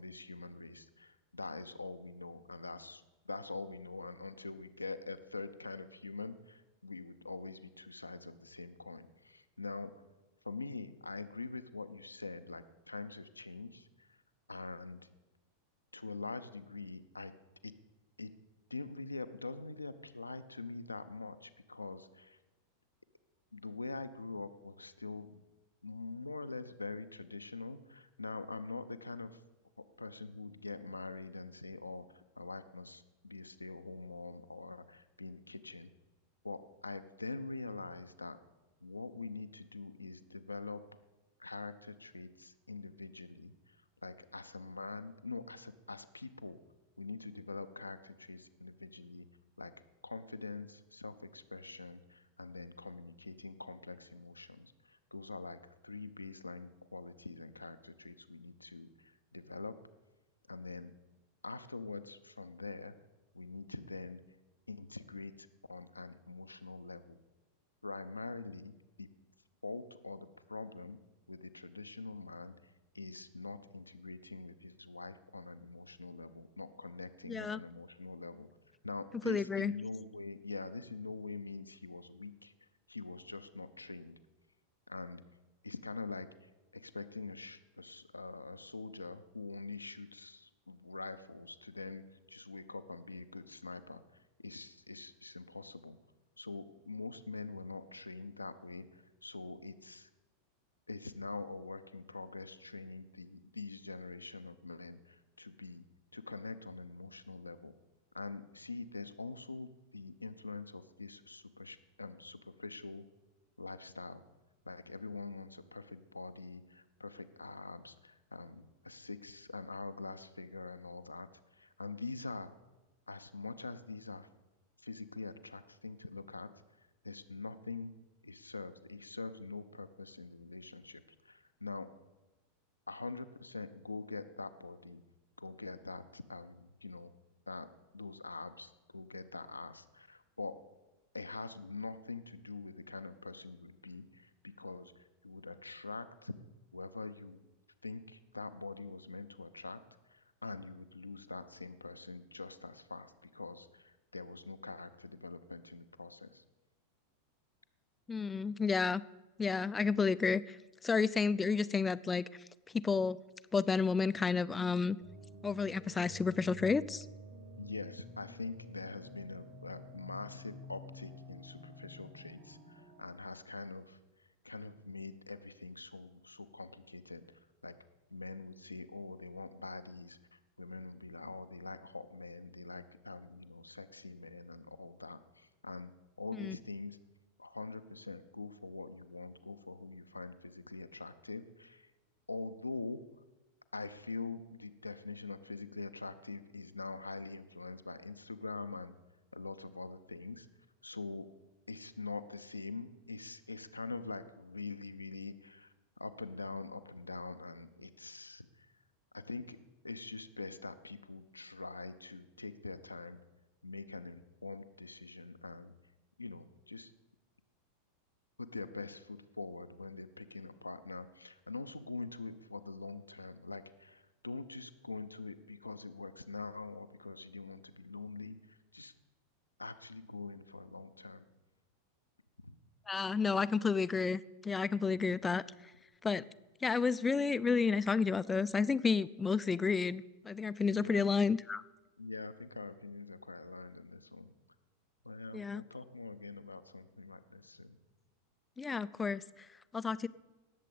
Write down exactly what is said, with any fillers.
this human race. That is all we know, and that's that's all we know. And until we get a third kind of human, we would always be two sides of the same coin. Now, for me, I agree with what you said, like times have changed, and to a large degree, I it it didn't really doesn't really apply to me that much, because the way I grew up was still more or less very traditional. Now, I'm not the kind of person who would get married and say, oh, my wife must be a stay-at-home mom or be in the kitchen. But I then realized that what we need to do is develop character traits individually. Like as a man, no, as, a, as people, we need to develop character traits individually, like confidence, self-expression, and then communicating complex emotions. Those are like three baseline qualities and character traits we need to develop. And then afterwards, from there, we need to then integrate on an emotional level. Primarily, the fault or the problem with a traditional man is not integrating with his wife on an emotional level, not connecting on Yeah, an emotional level. Now, completely this in agree. no way, yeah, this in no way means he was weak, he was just not trained. And it's kind of like expecting a, sh- a s- uh, a soldier who only shoots rifles to then just wake up and be a good sniper. It's, it's, it's impossible. So most men were not trained that way. So it's it's now a work in progress training the these generation of men to be to connect on an emotional level. And see, there's also the influence of this super um, superficial lifestyle. Like everyone wants a perfect body, perfect abs, um, a six, an hourglass figure, and all that. And these are, as much as these are physically attracting to look at, there's nothing it serves. It serves no purpose in relationships. Now, a hundred percent go get that body, go get that um, you know, that those abs, go get that ass. But it has nothing to do with the kind of person you would be, because you would attract whoever you think that body was meant to attract, and you would lose that same person just as fast because there was no character development in the process. Hmm. Yeah. Yeah, I completely agree. So are you saying, are you just saying that like people, both men and women, kind of um overly emphasize superficial traits? Yes, I think there has been a, a massive uptick in superficial traits, and has kind of kind of made everything so so complicated. Like men would say, oh, they want baddies. Women would be like, oh, they like hot men, they like um, you know, sexy men and all that. And all these Hmm. things, one hundred percent go for what you want, go for who you find physically attractive. Although I feel the definition of physically attractive is now highly influenced by Instagram and a lot of other things. So it's not the same. It's it's kind of like really, really up and down, up and down. And it's I think it's just best that people try to take their time, make an informed decision, and you know, just put their best foot forward when they're picking a partner, and also go into it for the long term. Like, don't just go into it because it works now or because you didn't want to be lonely. Just actually go in for a long term. Uh, no, I completely agree. Yeah, I completely agree with that. But yeah, it was really, really nice talking to you about this. I think we mostly agreed. I think our opinions are pretty aligned. Yeah, I think our opinions are quite aligned on this one. But yeah, we Yeah. can talk more again about something like this soon. Yeah, of course. I'll talk to you.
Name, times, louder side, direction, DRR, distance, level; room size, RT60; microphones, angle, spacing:
voice 1, 0.0-9.9 10.4-14.2 14.5-15.0 15.9-17.3 17.6-17.7 18.2-18.3 18.7-22.4 23.5-25.4 25.8-29.4 30.0-35.9 36.4-38.4 38.8-40.8 41.4-43.8 44.0-46.6 47.0-49.3 49.6-49.7 50.0-59.7 60.5-60.9 61.4-62.9 63.3-64.2 64.7-67.2 67.8-69.1 69.6-71.0 71.3-78.5 78.8-84.2 84.9-85.2 85.6-96.0 96.4-100.1 100.9-105.8 106.1-107.7 108.1-113.1 113.6-114.2 114.6-122.5 123.1-124.3 124.8-126.5 126.8-127.9 128.2-131.9 132.9-135.0 135.4-137.1 137.5-137.7 137.9-140.5 141.1-146.3 146.7-147.4 147.8-149.8 150.1-156.4 167.6-177.8 178.1-185.9 186.2-187.0 187.4-191.9 192.3-193.0 193.7-198.9 199.3-200.5 200.8-201.3 201.7-208.7 209.1-209.6 209.8-213.2 213.6-215.7 216.2-216.9 218.4-228.9 229.6-231.2 232.4-232.6 234.9-235.2 236.2-236.3 240.7-241.1 242.0-244.3 245.0-247.8, left 3 dB, 80° left, 12 dB, 0.6 m, -44 dB
voice 2, 77.3-77.6 79.2-79.7 158.1-159.0 159.4-160.6 160.8-162.2 162.7-163.2 163.5-165.0 165.4-167.1 186.3-186.6 232.9-235.4 236.0-236.2 236.6-241.6 245.3-245.6 248.6-249.5 249.7-250.1, left 5 dB, 15° left, 16 dB, 0.4 m, -31 dB
sound 1, 165.0-173.0, equal, 60° right, 5.5 m, -51 dB
18.5 x 7.5 x 5.4 m, 1.1 s
figure-of-eight pair, 90°, 0 cm